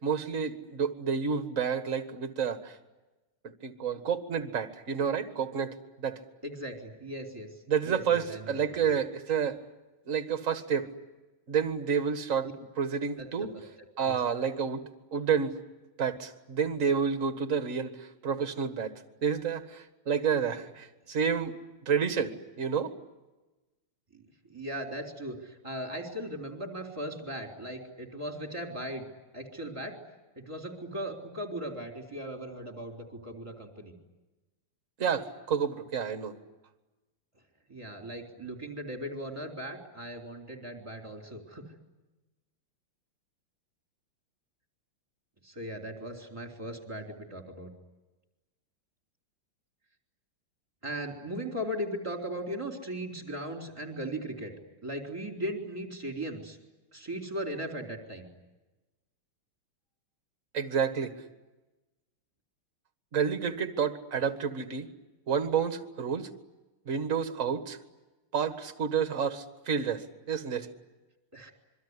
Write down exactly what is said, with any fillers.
Mostly do- they use bat like with a what do you call coconut bat. You know, right? Coconut. That Exactly. Yes, yes. that is the Yes, yes, first I uh, know like that. uh, it's a like a first step. Then they will start Yes, proceeding that's the to first step. Yes. uh like a wood, wooden bats. Then they will go to the real professional bats. This is the like a same tradition. You know. Yeah, that's true. Uh, I still remember my first bat. Like it was which I bought, actual bat. It was a Kuka Kookaburra bat. If you have ever heard about the Kookaburra company. Yeah, Coco. Yeah, I know. Yeah, like looking the David Warner bat, I wanted that bat also. So yeah, that was my first bat if we talk about. And moving forward, if we talk about, you know, streets, grounds, and gully cricket, like we didn't need stadiums. Streets were enough at that time. Exactly. Gully cricket taught adaptability, one bounce rules, windows outs, parked scooters or fielders, isn't it?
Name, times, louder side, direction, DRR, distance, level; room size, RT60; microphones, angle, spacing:
voice 1, 0.0-2.7 3.6-6.2 7.7-9.6 10.1-10.9 11.5-12.5 12.8-13.5 14.0-14.8 15.1-15.6 16.0-18.9 19.2-21.5 21.9-22.9 35.0-36.3 60.5-61.1 63.1-64.9 65.3-66.3 66.9-67.8 68.3-70.7, right 6 dB, 40° right, 9 dB, 1.8 m, -29 dB
voice 2, 6.4-7.5 7.8-8.9 12.4-12.5 13.2-13.5 14.1-14.2 24.1-24.2 24.5-29.1 29.3-30.0 30.4-33.9 37.7-41.6 45.4-47.7 50.8-54.5 54.8-56.6 56.9-58.3 71.3-71.5, equal, 15° right, 2 dB, 3.8 m, -38 dB
26.0 x 24.0 x 9.7 m, 1.1 s
omnidirectional pair, 2.4 m